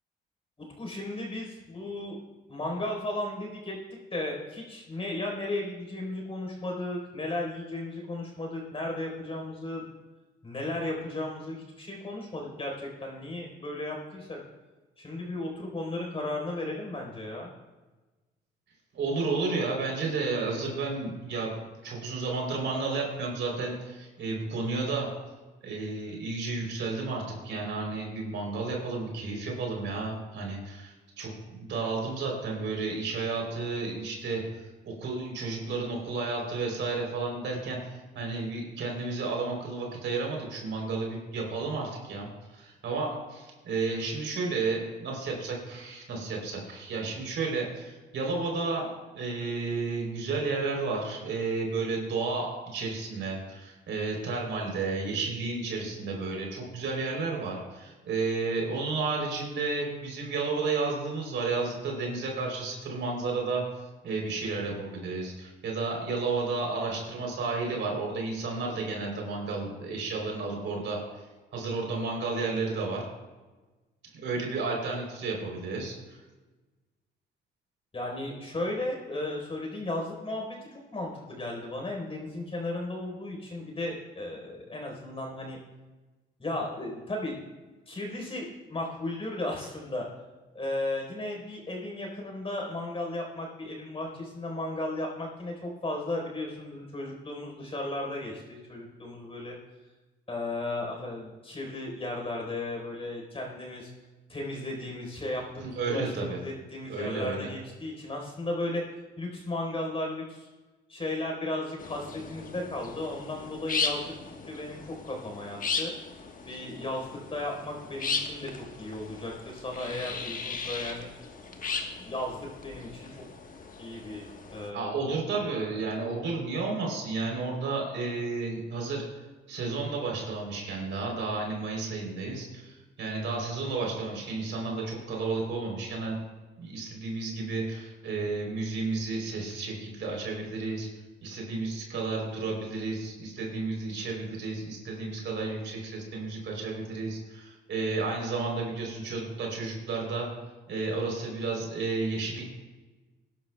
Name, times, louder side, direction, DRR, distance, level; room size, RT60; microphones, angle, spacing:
voice 1, 0.6-2.2 2.5-3.8 4.1-9.8 10.4-14.4 15.0-17.5 77.9-85.6 86.4-87.4 87.9-90.1 90.5-99.6 100.3-103.9 104.3-108.8 109.2-110.5 110.9-114.1 114.4-115.9 116.4-121.1 122.0-123.1 123.8-124.2 124.5-125.0 125.3-125.8 126.0-126.2, left 1 dB, 30° left, 0 dB, 4.2 m, -35 dB
voice 2, 18.9-21.6 21.8-25.1 25.6-48.9 49.1-63.6 64.0-71.0 71.5-73.1 74.1-76.2 105.6-106.4 106.9-107.5 124.7-129.0 129.5-136.2 136.6-140.9 141.2-150.3 150.7-152.5, right 3 dB, 70° right, 0 dB, 3.6 m, -32 dB
sound 1, 111.8-124.7, left 4 dB, 45° left, 1.4 m, -37 dB
20.0 x 11.5 x 2.3 m, 1.2 s
cardioid pair, 90°, 20 cm